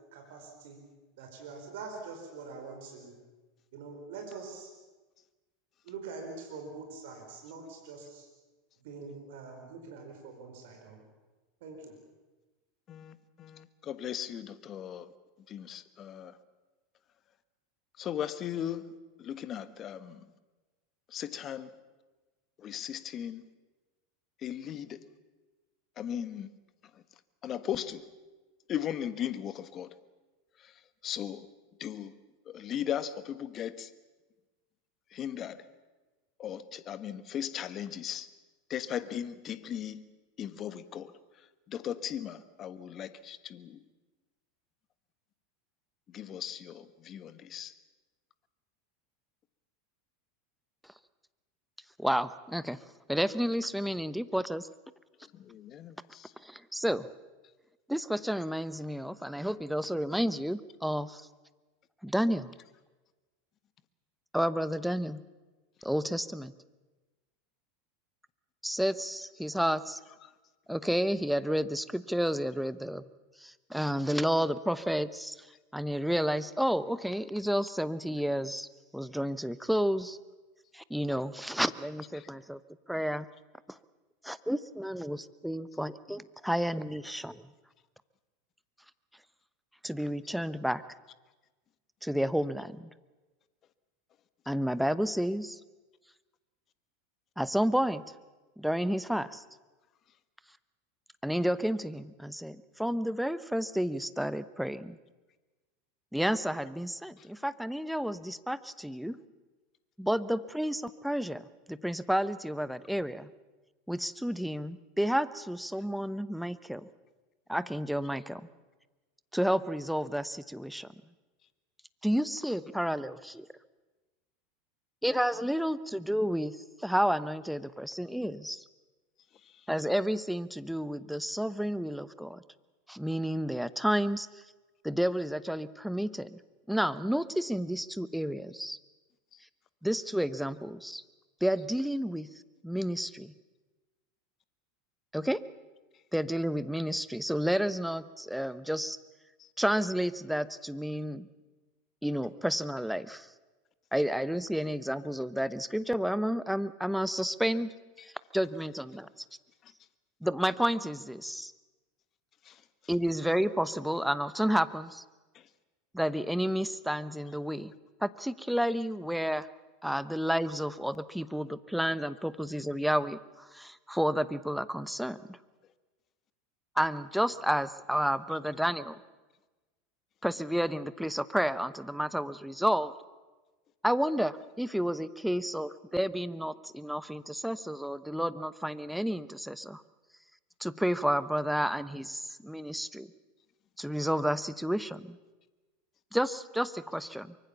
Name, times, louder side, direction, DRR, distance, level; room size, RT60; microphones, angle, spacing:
voice 1, 0.1-0.8 1.2-3.1 3.7-4.7 5.8-8.3 8.8-11.0 11.6-11.9, right 4 dB, 65° right, 3 dB, 4.8 m, -44 dB
voice 2, 12.9-15.1 15.5-16.4 18.0-18.9 19.2-20.2 21.1-21.7 22.6-23.4 24.4-25.1 26.0-26.5 27.4-28.0 28.7-29.9 30.6-30.7 31.0-31.5 31.8-32.1 32.5-33.9 35.1-35.6 36.4-38.3 38.7-40.0 40.4-41.1 41.7-43.8 46.1-47.7 55.3-56.3 82.2-82.3 107.2-107.3 149.4-149.5 162.4-162.6 165.3-165.4, left 10 dB, 40° left, 13 dB, 1.4 m, -37 dB
voice 3, 52.0-52.8 53.1-54.7 56.4-57.1 57.9-61.3 62.0-62.5 64.3-65.2 65.8-66.5 68.6-70.0 70.7-73.0 73.4-75.5 75.7-78.7 78.9-80.2 80.7-82.6 82.9-83.3 83.7-83.8 84.2-87.4 89.8-90.8 92.0-92.9 94.5-95.6 97.4-98.0 98.6-99.4 101.2-105.0 106.1-109.2 110.0-113.3 113.9-116.9 117.5-118.4 119.3-120.9 122.0-123.5 125.0-128.6 129.7-132.4 132.9-134.3 134.8-136.4 136.7-138.8 139.8-141.0 141.4-142.3 142.6-143.3 145.1-145.4 146.1-149.0 149.6-151.3 152.0-153.3 153.9-157.7 158.3-159.2 160.2-161.5 162.9-165.0 165.9-167.7 168.0-169.5 169.8-175.4 176.8-179.0 180.2-182.9 183.8-189.8 190.6-193.1 193.8-195.2 196.1-197.4, equal, ahead, 15 dB, 1.0 m, -31 dB
24.0 x 24.0 x 7.1 m, 1.2 s
figure-of-eight pair, 85°, 0 cm